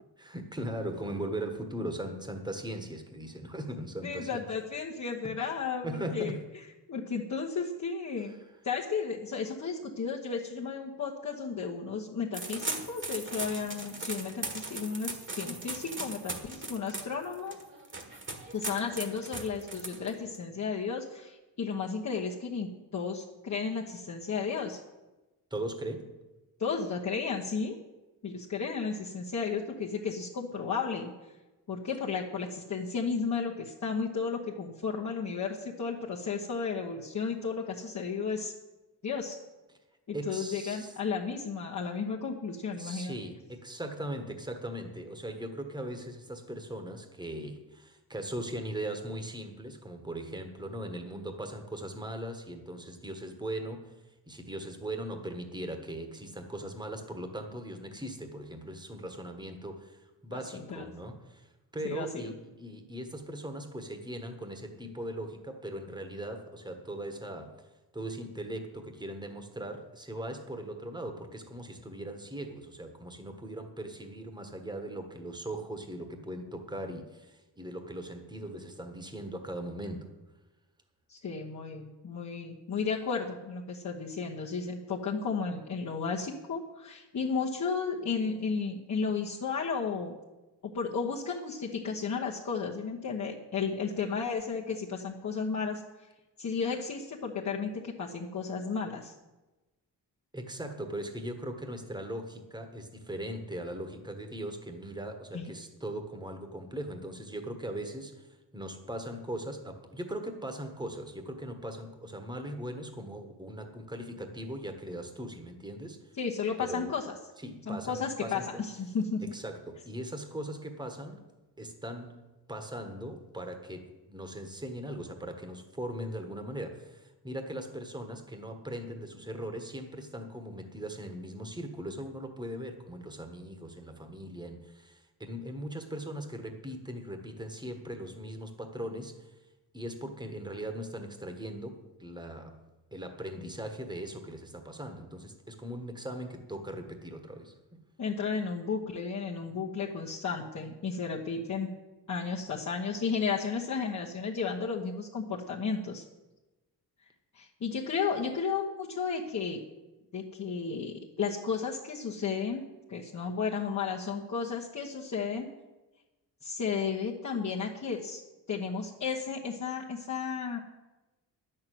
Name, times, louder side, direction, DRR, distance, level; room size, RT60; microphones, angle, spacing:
voice 1, 0.2-4.4 5.2-5.3 5.8-6.4 8.3-8.4 25.5-26.1 40.1-40.9 42.8-54.0 54.3-67.7 67.9-80.1 100.3-116.1 116.6-117.0 117.4-118.5 119.2-121.2 121.6-122.2 122.5-139.3 139.7-142.6 142.9-147.8, right 1 dB, 10° right, 6 dB, 1.4 m, -39 dB
voice 2, 4.0-6.4 6.9-8.3 8.6-17.6 18.5-24.8 26.6-27.8 28.2-31.1 31.7-38.5 39.0-39.4 40.1-43.2 60.3-60.9 61.8-62.3 81.1-90.2 90.6-95.8 96.4-99.1 105.3-105.5 116.2-117.1 117.7-119.2 148.0-151.7 152.1-156.0 157.3-159.6 160.1-162.6 162.9-165.5 166.4-168.2 168.5-170.6, left 5 dB, 45° left, -3 dB, 1.2 m, -33 dB
sound 1, 12.3-20.4, right 3 dB, 30° right, 1.6 m, -39 dB
10.5 x 6.7 x 9.2 m, 1.1 s
wide cardioid pair, 130°, 41 cm